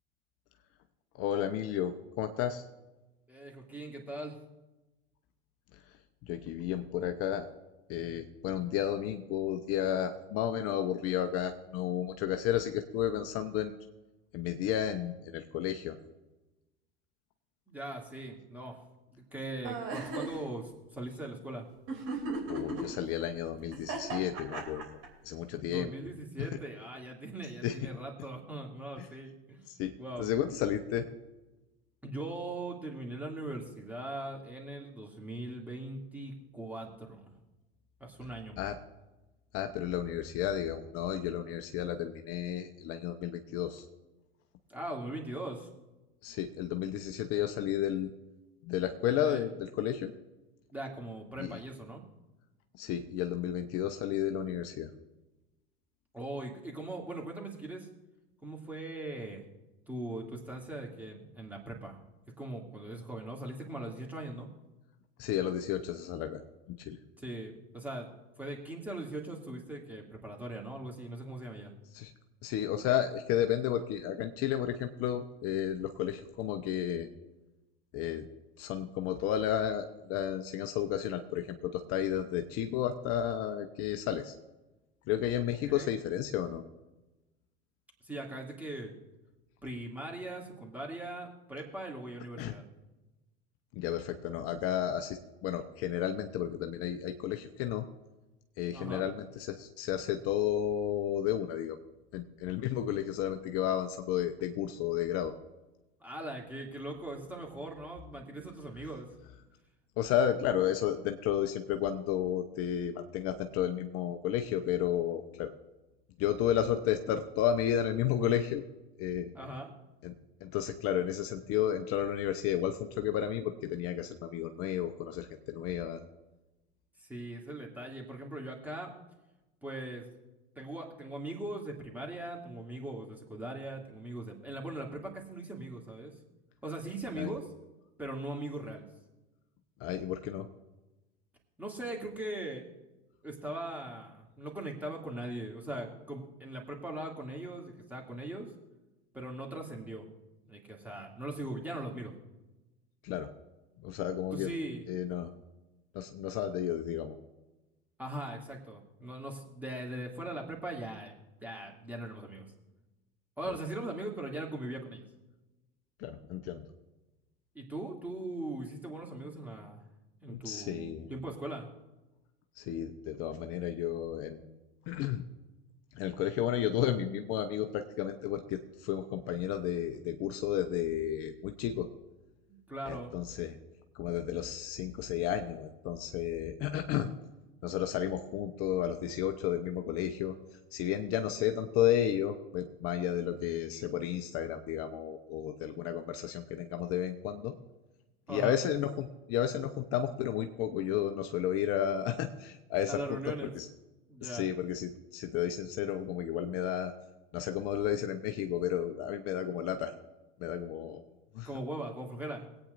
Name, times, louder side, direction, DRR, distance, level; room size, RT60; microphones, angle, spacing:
voice 1, 1.2-2.6 6.3-7.5 7.9-13.7 14.3-16.0 22.5-24.8 25.2-25.9 26.4-26.5 27.6-27.9 29.0-29.1 29.8-29.9 30.2-31.1 38.6-38.8 39.5-43.8 46.2-48.1 48.6-50.1 51.4-51.6 52.8-54.9 65.2-66.4 66.7-67.0 71.9-72.1 72.4-77.1 77.9-78.3 78.6-84.3 85.1-86.6 92.4-92.5 93.7-97.9 98.6-101.8 102.1-105.3 110.0-115.5 116.2-118.6 119.0-119.3 120.0-120.1 120.4-126.0 137.2-137.3 139.8-140.5 153.0-153.3 153.8-154.5 154.9-155.3 155.9-157.2 163.5-163.6 166.0-166.6 170.3-171.1 172.6-174.5 174.9-175.2 175.9-181.9 182.9-183.6 183.9-187.1 187.6-190.3 190.7-197.5 198.3-203.2 203.5-203.7 204.2-206.9 207.3-209.9 210.4-211.0 211.3-211.5, left 10 dB, 50° left, 6 dB, 0.8 m, -32 dB
voice 2, 3.3-4.4 17.7-18.8 19.1-21.7 25.7-29.6 29.9-30.3 32.0-37.3 38.0-38.6 44.7-45.7 49.2-49.4 50.7-52.0 56.1-57.9 58.4-59.4 59.9-62.0 62.4-64.5 67.2-68.1 68.4-71.7 85.6-85.9 88.0-88.9 89.6-92.6 98.7-99.0 106.0-109.1 119.3-119.7 127.0-128.9 129.6-130.1 130.6-136.1 136.6-137.5 138.0-138.9 141.6-142.6 143.2-148.5 149.1-150.1 150.5-152.1 154.3-154.8 158.0-162.5 163.4-165.0 167.5-169.8 170.2-171.7 182.5-183.1 198.3-198.6 202.9-203.5 204.1-204.5 211.4-212.4, right 1 dB, 5° right, 0 dB, 2.6 m, -40 dB
sound 1, 19.6-20.4 21.9-22.8 23.7-25.1, right 3 dB, 50° right, 3.1 m, -35 dB
22.5 x 8.9 x 2.6 m, 1.1 s
hypercardioid pair, 80°, 31 cm